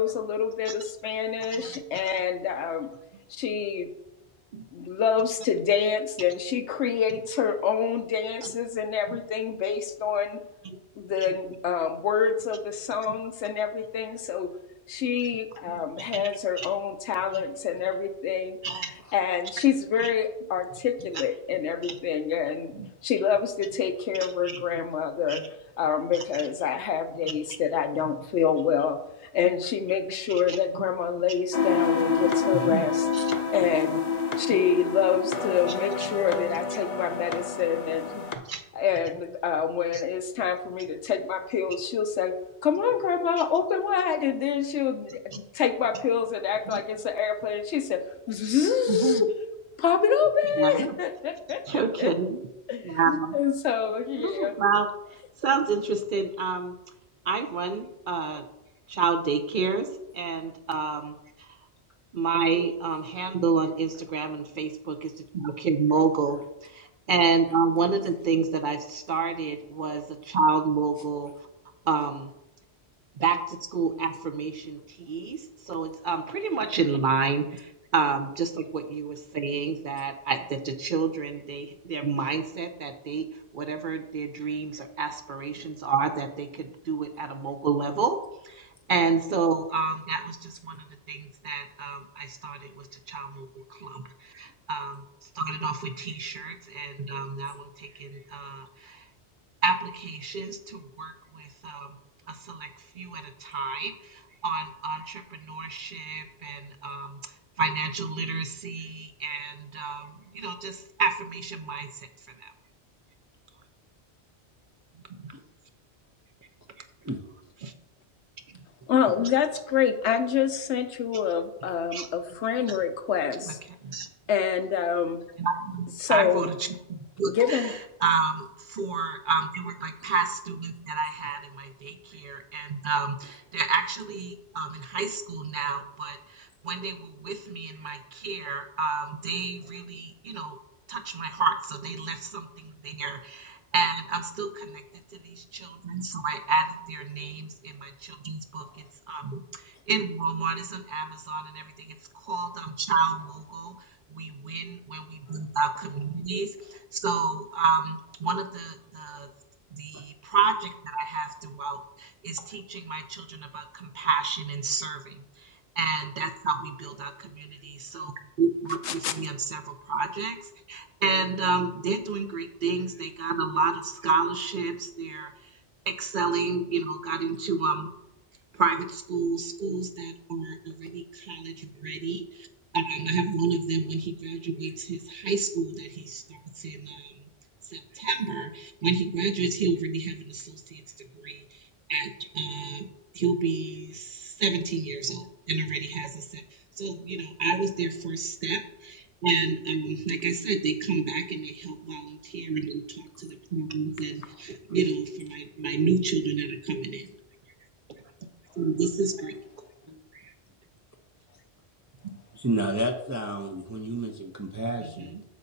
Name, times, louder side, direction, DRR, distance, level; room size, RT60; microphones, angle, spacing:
voice 1, 0.0-2.9 3.3-3.9 4.7-10.4 11.0-14.5 14.9-18.6 19.1-22.7 23.0-25.4 25.8-33.0 33.5-34.0 34.4-38.3 38.8-42.4 42.6-49.3 49.8-52.1 52.7-54.5 118.9-123.6 124.3-125.2 126.0-126.5 127.3-127.7 168.9-169.1, left 8 dB, 85° left, 10 dB, 0.9 m, -26 dB
voice 2, 1.5-2.0 4.5-4.7 8.4-8.5 9.1-9.2 15.2-15.3 15.7-16.3 16.6-16.7 17.3-17.4 18.6-18.9 20.0-20.1 21.1-21.2 21.8-22.0 22.7-22.9 24.4-24.6 25.3-25.5 26.1-26.2 30.3-30.6 32.7-32.9 33.1-33.3 35.7-35.8 38.5-38.6 39.9-40.0 46.7-46.8 48.9-49.2 50.6-50.9 51.7-52.4 52.8-53.4 54.1-56.7 57.3-58.5 58.9-59.9 60.1-61.6 62.1-71.3 71.9-72.3 73.1-83.3 83.5-88.2 88.4-99.0 99.6-102.0 102.3-107.3 107.6-111.9 112.4-112.5 115.2-115.3 117.6-117.7 121.9-122.1 122.7-122.8 123.5-123.6 123.8-124.1 125.4-140.6 140.9-144.8 145.1-152.0 152.2-153.8 154.1-159.3 159.7-170.4 170.7-175.3 175.9-177.9 178.5-182.5 182.7-187.2 187.7-190.8 191.1-191.6 191.9-192.9 193.1-196.4 196.8-207.1 208.6-209.4 210.1-210.3 214.8-215.2, right 5 dB, 55° right, 8 dB, 0.7 m, -29 dB
sound 1, 31.5-38.4, left 6 dB, 45° left, 0.6 m, -27 dB
voice 3, 212.4-215.1, right 1 dB, 30° right, 2 dB, 0.3 m, -30 dB
9.8 x 6.6 x 2.7 m, 0.91 s
omnidirectional pair, 1.1 m